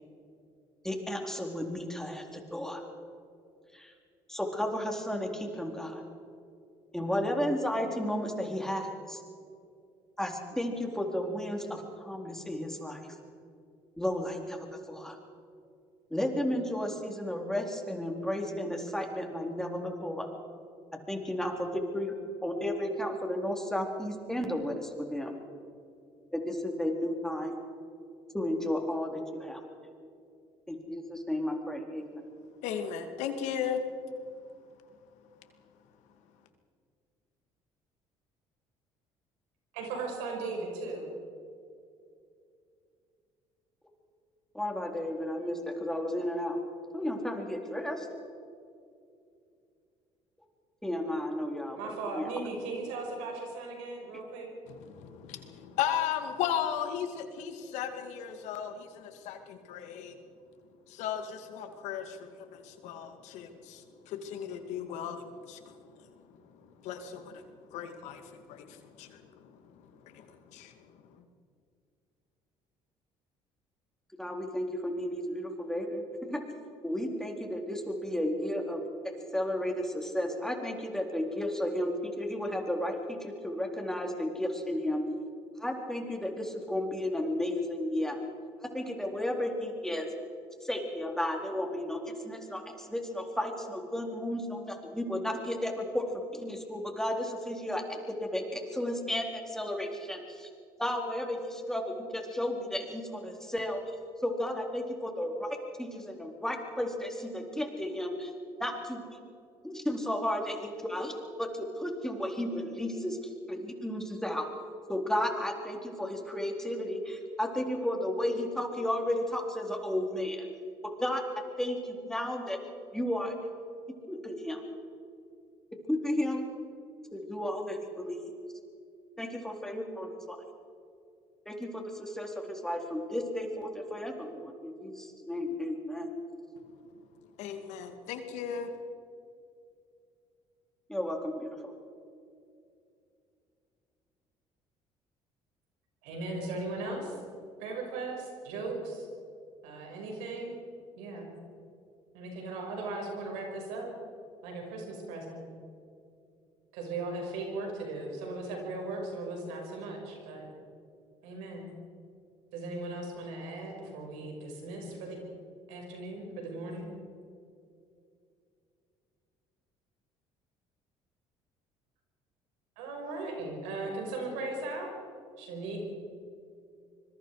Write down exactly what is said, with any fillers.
The answer would meet her at the door. So cover her son and keep him, God. In whatever anxiety moments that he has, I thank you for the winds of calmness in his life, blow like never before. Let him enjoy a season of rest and embrace and excitement like never before. I thank you now for victory on every account for the north, south, east, and the west for them, that this is a new time to enjoy all that you have for them. In Jesus' name I pray. Amen. Amen. Thank you. And for her son David too. What about David? I missed that because I was in and out. Oh, I'm trying to get dressed. T M I, I know y'all. My fault. Yeah. Nene, can you tell us about your son again, real quick? Um, well, he's he's seven years old. He's in the second grade. So just want prayers for him as well to continue to do well in school and bless him with a great life and great future. Pretty much. God, we thank you for Nene's beautiful baby. We thank you that this will be a year of accelerated success. I thank you that the gifts of him teacher, he will have the right teachers to recognize the gifts in him. I thank you that this is going to be an amazing year. I thank you that wherever he is, safety abide. There won't be no incidents, no accidents, no fights, no gun wounds, no nothing. We will not get that report from any school. But God, this is his year of academic excellence and acceleration. God, wherever he struggled, you just showed me that he's going to excel. So God, I thank you for the right teachers in the right place that see the gift in him, not to push him so hard that he dry up, but to push him where he releases and he oozes out. So God, I thank you for his creativity. I thank you for the way he talks. He already talks as an old man. But God, I thank you now that you are equipping him, equipping him to do all that he believes. Thank you for favor on his life. Thank you for the success of his life from this day forth and forevermore. In Jesus' name, amen. Amen. Thank you. You're welcome, beautiful. Amen. Is there anyone else? Prayer requests, jokes, uh, anything? Yeah. Anything at all? Otherwise, we're going to wrap this up like a Christmas present. Because we all have fake work to do. Some of us have real work, some of us not so much. But amen. Does anyone else want to add before we dismiss for the afternoon, for the morning? All right. Uh, can someone pray us out? Shanique?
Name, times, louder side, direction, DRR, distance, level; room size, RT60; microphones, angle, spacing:
voice 1, 0.8-2.8 3.7-3.9 4.3-6.0 6.9-9.2 10.2-13.0 14.0-14.6 14.9-15.2 16.1-20.3 21.1-22.2 22.4-25.4 26.3-27.6 28.3-29.6 30.7-32.1 44.5-46.6 46.9-48.1 50.8-52.3 74.2-76.4 76.8-78.8 79.3-85.0 85.6-88.2 88.7-90.1 90.6-100.5 100.8-103.8 104.2-108.3 108.6-109.0 109.6-111.1 111.4-113.2 113.5-114.5 114.9-120.5 120.8-121.2 121.6-122.6 122.9-123.4 124.1-124.6 125.9-126.4 127.1-128.2 129.2-130.4 131.5-136.1 140.9-141.7, left 1 dB, 5° left, 2 dB, 4.2 m, -33 dB
voice 2, 32.6-33.8 54.7-60.1 60.9-71.0 137.4-138.7, left 9 dB, 80° left, 7 dB, 2.3 m, -37 dB
voice 3, 39.7-41.0 51.8-54.5 146.0-147.2 147.6-149.1 149.6-150.5 151.0-151.3 152.1-153.9 154.4-155.4 156.7-160.5 161.2-161.7 162.5-165.2 165.7-166.9 172.8-174.9 175.4-175.8, right 3 dB, 85° right, 1 dB, 6.0 m, -37 dB
25.5 x 22.0 x 5.0 m, 2.4 s
supercardioid pair, 85°, 12 cm